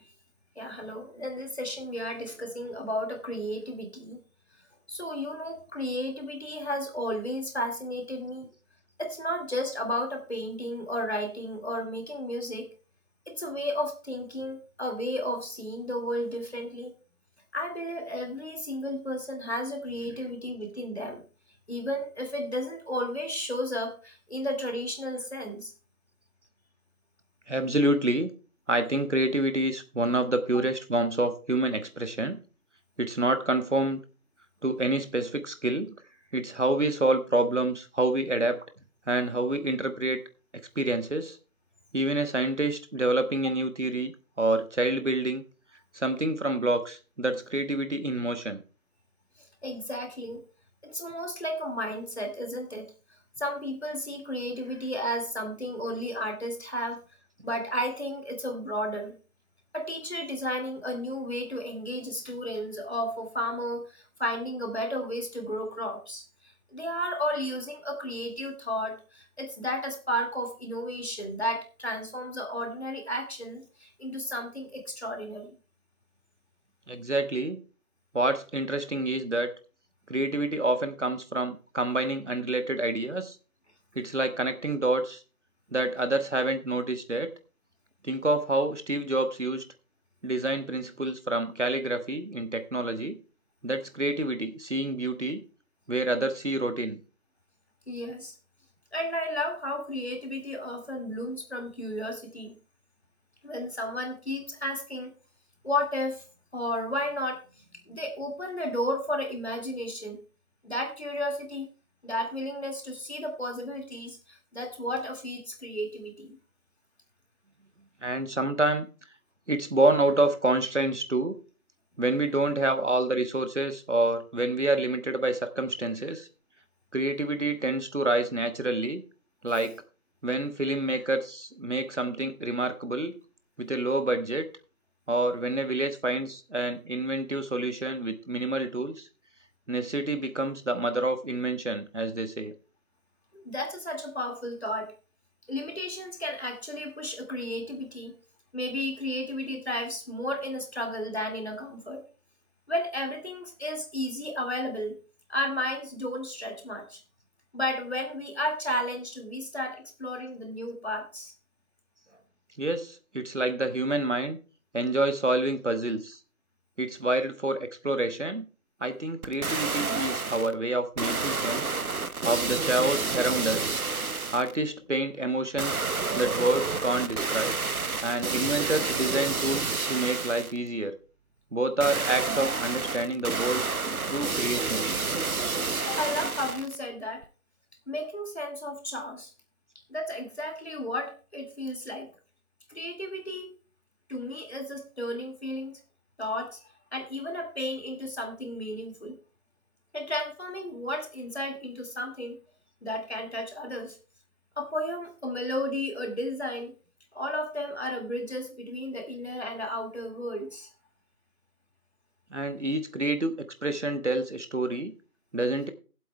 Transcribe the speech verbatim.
Yeah, hello. In this session, we are discussing about a creativity. So, you know, creativity has always fascinated me. It's not just about a painting or writing or making music, it's a way of thinking, a way of seeing the world differently. I believe every single person has a creativity within them, even if it doesn't always shows up in the traditional sense. Absolutely. I think creativity is one of the purest forms of human expression. It's not conformed to any specific skill. It's how we solve problems, how we adapt, and how we interpret experiences. Even a scientist developing a new theory or child building something from blocks, that's creativity in motion. Exactly. It's almost like a mindset, isn't it? Some people see creativity as something only artists have, but I think it's a broader. A teacher designing a new way to engage students, or a farmer finding a better ways to grow crops. They are all using a creative thought. It's that a spark of innovation that transforms the ordinary actions into something extraordinary. Exactly. What's interesting is that creativity often comes from combining unrelated ideas. It's like connecting dots that others haven't noticed yet. Think of how Steve Jobs used design principles from calligraphy in technology. That's creativity, seeing beauty where others see routine. Yes. And I love how creativity often blooms from curiosity. When someone keeps asking, what if or why not, they open the door for imagination. That curiosity, that willingness to see the possibilities, that's what feeds creativity. And sometimes it's born out of constraints too. When we don't have all the resources or when we are limited by circumstances, creativity tends to rise naturally, like when filmmakers make something remarkable with a low budget, or when a village finds an inventive solution with minimal tools. Necessity becomes the mother of invention, as they say. That's a, such a powerful thought. Limitations can actually push a creativity. Maybe creativity thrives more in a struggle than in a comfort. When everything is easy available, our minds don't stretch much. But when we are challenged, we start exploring the new paths. Yes, it's like the human mind enjoys solving puzzles. It's wired for exploration. I think creativity is our way of making sense of the chaos around us. Artists paint emotions that words can't describe, and inventors design tools to make life easier. Both are acts of understanding the world through creation. I love how you said that. Making sense of chaos. That's exactly what it feels like. Creativity, to me, is just turning feelings, thoughts, and even a pain into something meaningful. And transforming what's inside into something that can touch others. A poem, a melody, a design, all of them are bridges between the inner and the outer worlds. And each creative expression tells a story, doesn't it?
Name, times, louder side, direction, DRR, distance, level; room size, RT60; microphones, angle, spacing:
voice 1, 0.6-4.2 4.9-8.5 9.0-12.7 13.3-16.9 17.5-21.2 21.7-25.7 49.6-50.4 50.8-52.9 53.4-57.0 57.4-59.1 59.7-66.2 66.7-75.6 97.9-98.3 98.9-102.5 103.4-105.1 105.6-106.2 106.5-110.2 110.6-111.7 112.0-116.4 143.3-144.9 145.5-148.1 148.5-152.0 152.7-154.9 155.3-157.0 157.5-161.3 185.8-187.2 187.9-189.3 189.9-192.1 192.7-193.5 194.1-195.7 196.2-196.6 196.9-199.1 199.9-202.4 202.8-204.0 204.6-206.7 207.1-210.7, left 1 dB, 50° left, 3 dB, 2.1 m, -33 dB
voice 2, 27.5-28.3 28.7-32.4 33.0-34.0 34.6-36.0 36.3-38.6 39.1-40.2 40.8-41.4 41.9-44.1 44.4-45.4 45.9-48.6 76.9-77.6 78.1-79.5 80.1-83.4 84.0-85.2 85.7-87.3 88.0-89.6 90.2-93.2 93.6-95.4 95.9-97.0 118.0-118.9 119.5-121.4 122.0-126.3 126.9-129.0 129.4-129.8 130.2-133.2 133.6-134.5 135.1-139.1 139.7-142.5 162.6-164.4 164.7-166.2 166.8-168.4 168.8-171.8 172.2-173.8 174.3-175.8 176.1-177.6 178.0-180.9 181.5-183.6 184.1-184.9 212.3-213.3 213.6-214.9 215.3-215.7, right 2 dB, 55° right, 9 dB, 1.0 m, -28 dB
sound 1, 169.2-170.5 171.0-174.5 175.6-180.6 181.8-186.8 187.2-187.3, right 4 dB, 80° right, 0.9 m, -29 dB
21.5 x 7.7 x 2.2 m, 0.35 s
figure-of-eight pair, 180°, 42 cm